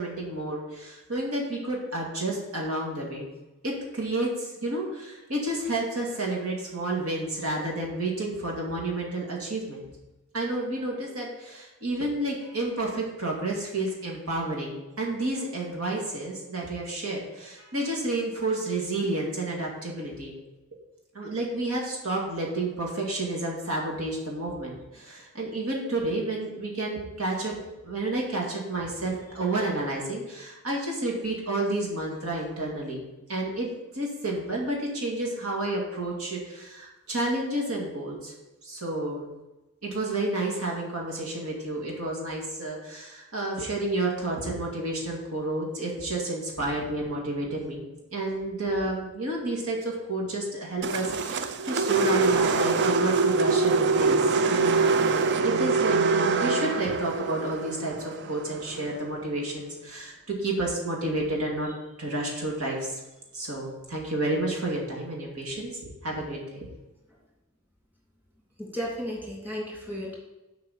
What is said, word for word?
mode, knowing that we could adjust along the way. It creates, you know, it just helps us celebrate small wins rather than waiting for the monumental achievement. I know we notice that even like imperfect progress feels empowering, and these advices that we have shared, they just reinforce resilience and adaptability. Um, Like we have stopped letting perfectionism sabotage the movement. And even today, when we can catch up, when I catch up myself over analyzing, I just repeat all these mantra internally. And it is simple, but it changes how I approach challenges and goals. So it was very nice having conversation with you. It was nice uh, uh, sharing your thoughts and motivational quotes. It just inspired me and motivated me. And uh, you know, these types of quotes just help us to slow down in our life and not to rush in things. It is like we should like talk about all these types of quotes and share the motivations to keep us motivated and not to rush through lives. So thank you very much for your time and your patience. Have a great day. Definitely. Thank you for your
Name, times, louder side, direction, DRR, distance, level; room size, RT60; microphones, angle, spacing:
voice 1, 0.0-3.3 3.6-9.8 10.3-20.3 21.1-27.5 27.8-38.3 38.6-39.3 39.8-47.8 48.1-54.2 54.5-61.7 62.0-63.0 63.3-66.7, right 2 dB, 85° right, -2 dB, 2.3 m, -30 dB
sound 1, 50.8-59.1, right 4 dB, 55° right, 0.5 m, -24 dB
voice 2, 68.6-70.1, equal, 10° right, -4 dB, 2.6 m, -34 dB
7.9 x 4.7 x 7.2 m, 1.0 s
head